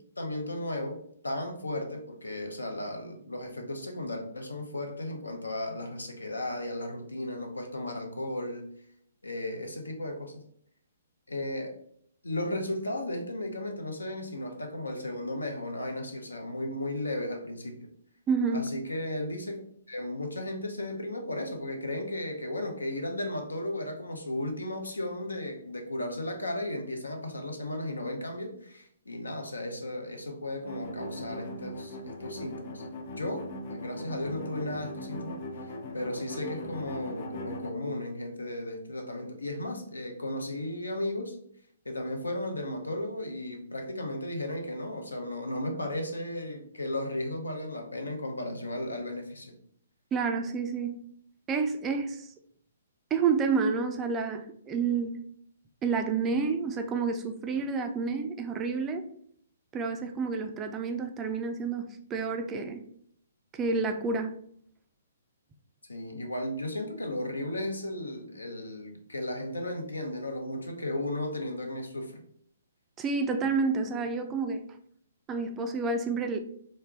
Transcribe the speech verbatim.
tratamiento nuevo tan fuerte, porque, o sea, la- los efectos secundarios son fuertes en cuanto a la resequedad y a la rutina, no puedes tomar alcohol, eh, ese tipo de cosas. Eh, los resultados de este medicamento no se ven sino hasta como el segundo mes o una vaina así, o sea, muy, muy leves al principio. Ujú. Así que él dice que mucha gente se deprime por eso, porque creen que, que, bueno, que ir al dermatólogo era como su última opción de, de curarse la cara y empiezan a pasar las semanas y no ven cambio. Y nada, o sea, eso, eso puede como causar estos, estos síntomas. Yo, gracias a Dios, no tuve nada de estos síntomas, pero sí sé que es como, como común en gente de, de este tratamiento. Y es más, eh, conocí amigos que también fueron al dermatólogo y prácticamente dijeron que no, o sea, no, no me parece que los riesgos valgan la pena en comparación al, al beneficio. Claro, sí, sí. Es, es, es un tema, ¿no? O sea, la, el, el acné, o sea, como que sufrir de acné es horrible, pero a veces como que los tratamientos terminan siendo peor que, que la cura. Sí, igual yo siento que lo horrible es el, el que la gente no entiende, ¿no? Lo mucho que uno teniendo acné sufre. Sí, totalmente. O sea, yo como que a mi esposo igual siempre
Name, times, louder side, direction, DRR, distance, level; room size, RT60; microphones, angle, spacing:
voice 1, 0.2-8.7 9.2-10.4 11.3-11.7 12.2-17.8 18.5-19.6 19.9-32.8 33.1-35.4 35.9-41.4 41.8-49.5 65.9-72.2, left 1 dB, 75° left, 4 dB, 0.7 m, -35 dB
voice 2, 18.3-18.7 50.1-51.0 51.5-52.3 53.1-55.2 55.8-59.0 59.7-62.8 63.5-64.3 73.0-74.6 75.3-76.4, right 4 dB, 15° right, 6 dB, 0.3 m, -29 dB
sound 1, 30.6-37.7, left 1 dB, 45° left, 0.5 m, -39 dB
3.3 x 2.0 x 3.5 m, 0.64 s
figure-of-eight pair, 125°, 0 cm